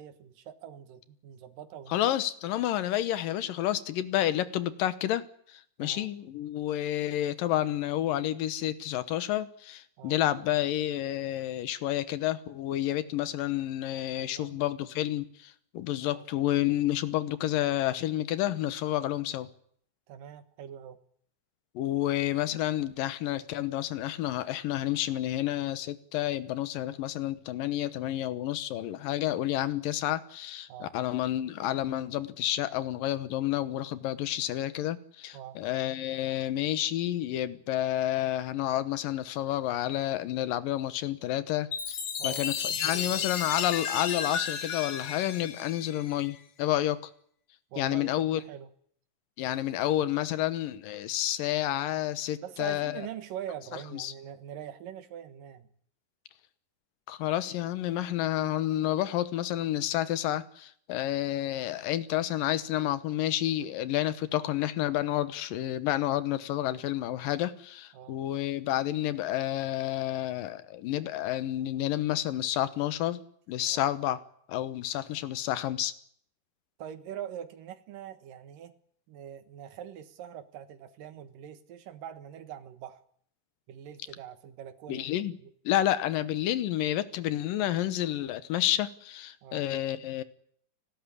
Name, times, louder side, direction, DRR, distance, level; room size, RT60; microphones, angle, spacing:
voice 1, 0.0-2.1 5.8-6.1 10.0-10.2 14.2-14.6 16.0-16.3 20.1-21.0 30.7-30.9 35.3-35.6 42.2-42.4 42.8-43.3 47.7-48.7 52.4-55.7 64.0-64.1 67.9-68.2 73.7-73.8 76.8-78.7 79.1-83.0 83.7-85.5 89.4-89.7, right 10 dB, 80° right, 10 dB, 3.1 m, -43 dB
voice 2, 1.9-19.5 21.7-42.0 42.2-47.0 47.8-48.4 49.4-53.1 53.9-54.1 57.1-73.2 73.5-74.2 74.5-75.9 84.9-85.3 85.7-90.2, left 13 dB, 85° left, 13 dB, 2.8 m, -30 dB
Chime, 41.7-46.4, left 7 dB, 60° left, 2.7 m, -33 dB
29.5 x 13.0 x 9.9 m, 0.65 s
omnidirectional pair, 3.8 m